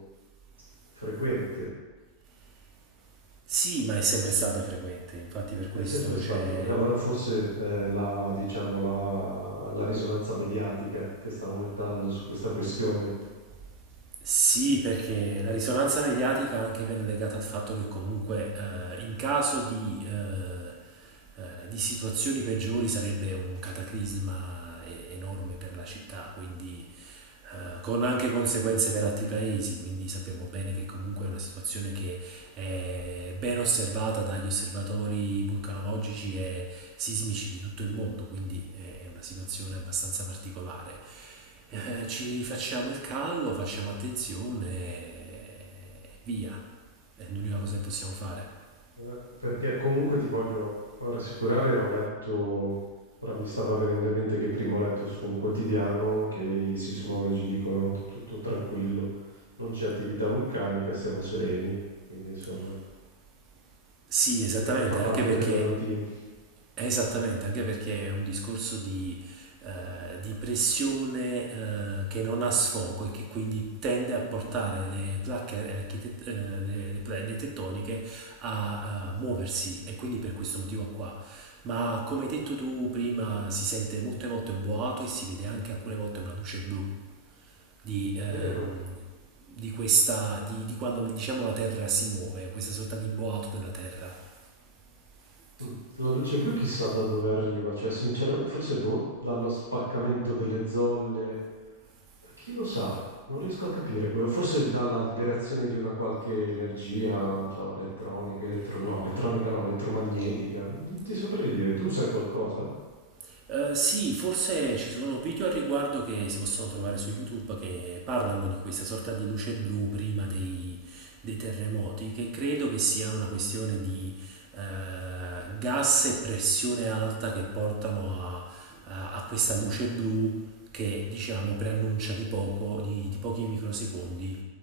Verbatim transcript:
frequente. Sì, ma è sempre stata frequente, infatti per questo c'è... Allora forse eh, la, diciamo, la, la risonanza mediatica che sta aumentando su questa questione. Sì, perché la risonanza mediatica anche viene legata al fatto che comunque eh, in caso di, eh, eh, di situazioni peggiori sarebbe un cataclisma enorme per la città, quindi eh, con anche conseguenze per altri paesi, quindi sappiamo bene che comunque è una situazione che è ben osservata dagli osservatori vulcanologici e sismici di tutto il mondo, quindi è una situazione abbastanza particolare. Eh, ci facciamo il callo, facciamo attenzione e via, è l'unica cosa che possiamo fare. Perché comunque ti voglio rassicurare, ho letto, ora mi stava venendo in mente che prima ho letto su un quotidiano che i sismologi dicono tutto tranquillo, non c'è attività vulcanica, siamo sereni. Sì, esattamente, anche perché, esattamente, anche perché è un discorso di, eh, di pressione eh, che non ha sfogo e che quindi tende a portare le placche eh, le, le tettoniche a, a muoversi, e quindi per questo motivo qua. Ma come hai detto tu prima, si sente molte volte un boato e si vede anche alcune volte una luce blu di... Eh, di questa di, di quando diciamo la Terra si muove, questa sorta di boato della Terra. Non c'è più chissà da dove arriva, cioè sinceramente forse boh, dallo spaccamento delle zolle, chi lo sa, non riesco a capire, forse dall'alterazione di una qualche energia, non so, elettronica, elettro, no, elettronica no, elettromagnetica, non ti saprei dire, tu sai qualcosa? Uh, sì, forse ci sono video al riguardo che si possono trovare su YouTube che parlano di questa sorta di luce blu prima dei, dei terremoti, che credo che sia una questione di uh, gas e pressione alta che portano a, a, a questa luce blu che diciamo preannuncia di poco, di, di pochi microsecondi.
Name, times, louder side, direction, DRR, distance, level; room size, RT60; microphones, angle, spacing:
voice 1, 0.9-1.7 5.7-13.1 49.0-50.7 51.0-52.8 53.2-58.0 58.3-59.1 59.6-61.7 62.1-62.8 64.9-66.0 88.2-88.7 95.6-101.4 102.2-103.0 103.3-112.7, right 1 dB, 85° right, -8 dB, 0.9 m, -30 dB
voice 2, 3.5-6.7 14.3-20.7 21.4-41.4 41.7-45.6 46.3-46.6 47.2-48.5 64.1-65.7 66.8-86.9 87.8-89.0 89.6-94.1 113.5-130.4 130.7-134.4, right 3 dB, 35° right, 1 dB, 0.5 m, -31 dB
3.4 x 2.5 x 3.1 m, 1.4 s
figure-of-eight pair, 90°, 0 cm